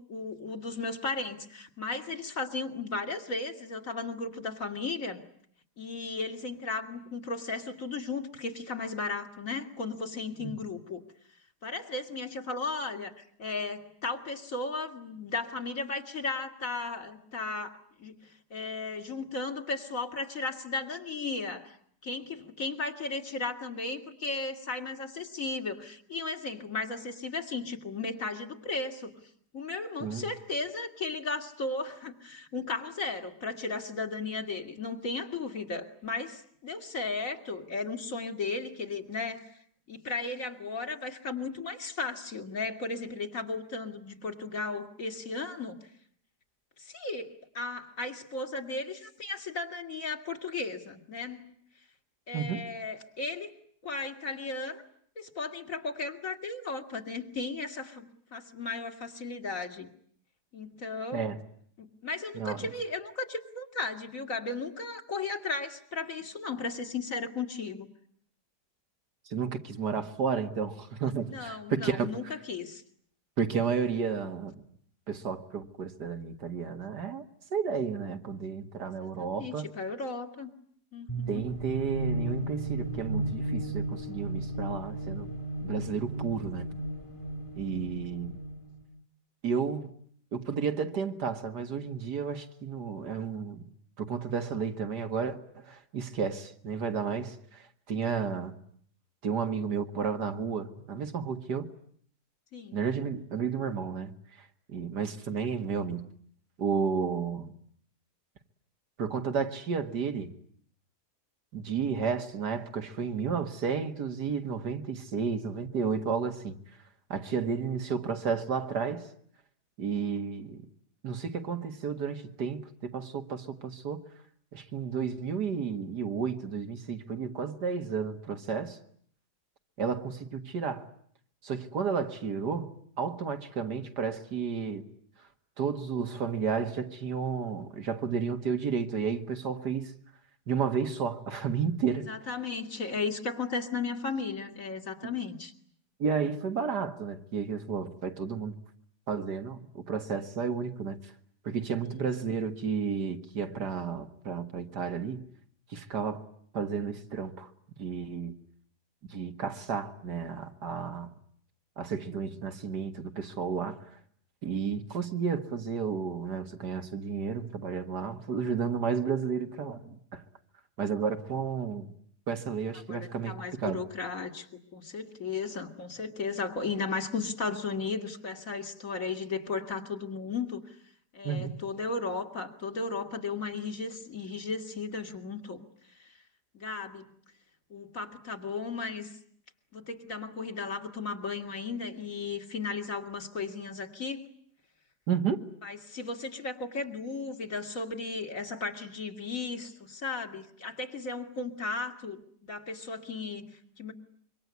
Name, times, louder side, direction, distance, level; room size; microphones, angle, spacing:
voice 1, 0.0-5.2 5.8-11.0 11.6-21.8 22.0-29.2 29.5-39.5 39.9-45.8 46.8-51.5 52.3-53.5 53.8-54.8 55.2-59.9 60.5-61.2 61.8-67.9 71.3-72.8 79.2-80.5 80.9-81.4 102.5-102.8 141.9-145.5 151.9-152.1 172.9-180.7 181.1-185.6 186.0-186.1 186.5-187.1 187.7-189.2 189.7-194.3 195.6-203.9, left 3 dB, 55° left, 2.6 m, -35 dB
voice 2, 52.3-52.7 61.1-61.4 62.3-62.7 69.3-72.1 73.4-74.5 75.1-77.2 77.5-79.7 81.3-85.3 85.6-86.7 87.6-88.4 89.4-89.9 90.3-93.6 94.0-98.5 99.2-101.7 102.7-106.0 106.6-107.5 109.0-110.3 111.5-116.6 117.1-119.1 119.8-120.6 121.0-124.0 124.5-128.8 129.8-130.9 131.4-132.7 133.0-134.9 135.6-139.9 140.5-142.1 146.0-148.6 149.1-151.0 151.4-155.3 155.7-156.2 156.5-157.5 157.8-158.3 159.1-161.1 161.8-163.8 164.4-170.2 170.8-171.9 172.3-173.3 173.6-173.8 181.2-181.6 195.1-195.4, right 6 dB, 85° right, 2.4 m, -32 dB
sound 1, 81.1-88.8, right 1 dB, 20° left, 1.5 m, -34 dB
26.0 x 24.0 x 9.5 m
omnidirectional pair, 1.7 m